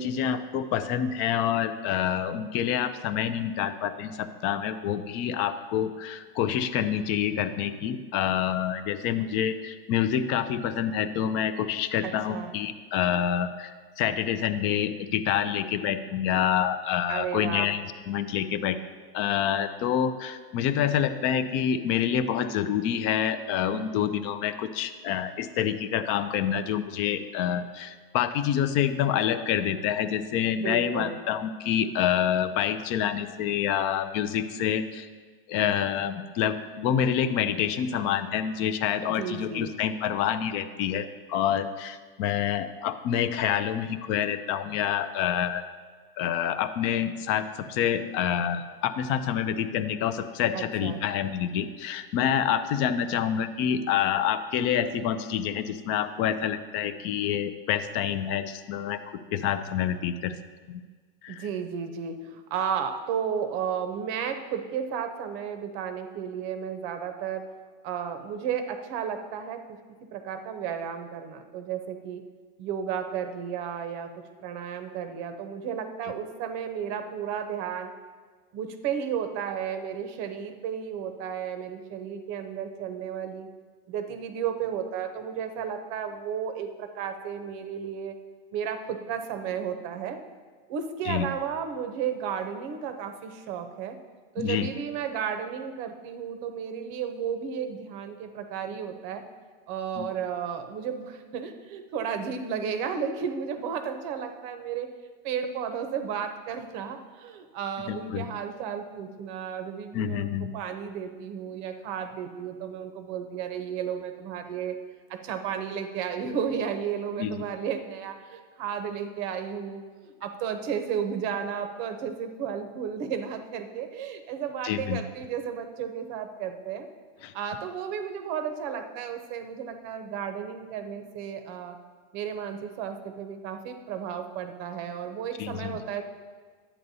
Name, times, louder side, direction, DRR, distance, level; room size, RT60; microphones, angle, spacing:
voice 1, 0.0-18.8 19.1-35.1 35.5-45.6 46.2-60.4 60.7-60.8 61.2-61.5 91.1-91.3 94.4-94.7 100.0-100.1 107.9-108.3 109.9-110.5 117.2-117.3 124.6-125.0 127.2-127.3 135.4-135.8, left 9 dB, 40° left, 12 dB, 0.5 m, -27 dB
voice 2, 12.0-12.5 17.1-17.7 30.6-31.2 39.2-39.7 50.5-51.0 52.8-52.9 61.3-67.4 67.8-69.8 70.1-72.2 72.6-74.1 74.4-77.9 78.5-83.5 83.9-88.1 88.5-90.2 90.7-94.0 94.3-99.2 99.7-104.9 105.2-114.8 115.1-126.9 127.3-131.8 132.1-136.0, right 7 dB, 40° right, 8 dB, 0.7 m, -33 dB
11.0 x 8.6 x 2.7 m, 1.5 s
supercardioid pair, 145°, 30 cm